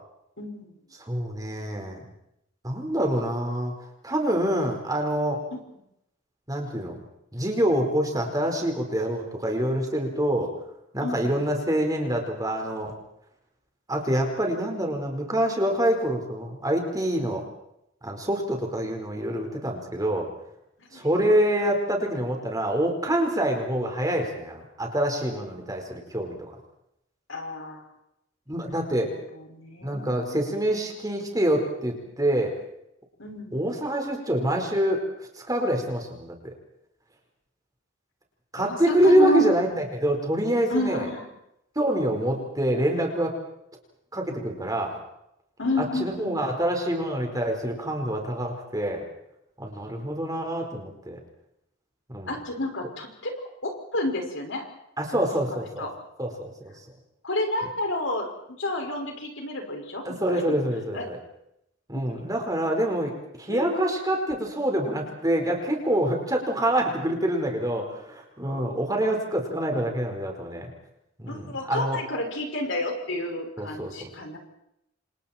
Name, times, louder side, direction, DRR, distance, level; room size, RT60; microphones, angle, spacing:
voice 1, 0.4-0.7 5.5-5.6 11.0-11.4 20.9-21.1 27.3-27.8 29.1-30.4 33.2-33.6 38.6-39.5 40.7-41.2 45.6-46.4 52.3-54.6 55.2-55.3 55.8-55.9 57.2-58.3 58.6-60.6 60.9-61.1 63.5-63.9 71.3-74.4, left 1 dB, 60° left, 3 dB, 5.8 m, -30 dB
voice 2, 1.0-2.1 2.6-3.7 4.0-5.4 6.5-7.0 7.3-10.5 10.9-12.9 13.9-17.4 18.0-20.3 20.9-26.4 28.5-29.1 29.8-32.5 33.5-35.0 35.3-36.5 38.5-41.1 41.7-43.3 44.1-44.9 45.8-49.0 49.6-51.2 52.1-52.4 55.0-55.9 56.2-56.7 60.0-61.2 61.9-70.7 71.2-72.0 73.6-73.9, right 1 dB, 15° right, 2 dB, 4.8 m, -26 dB
30.0 x 27.5 x 4.5 m, 0.81 s
head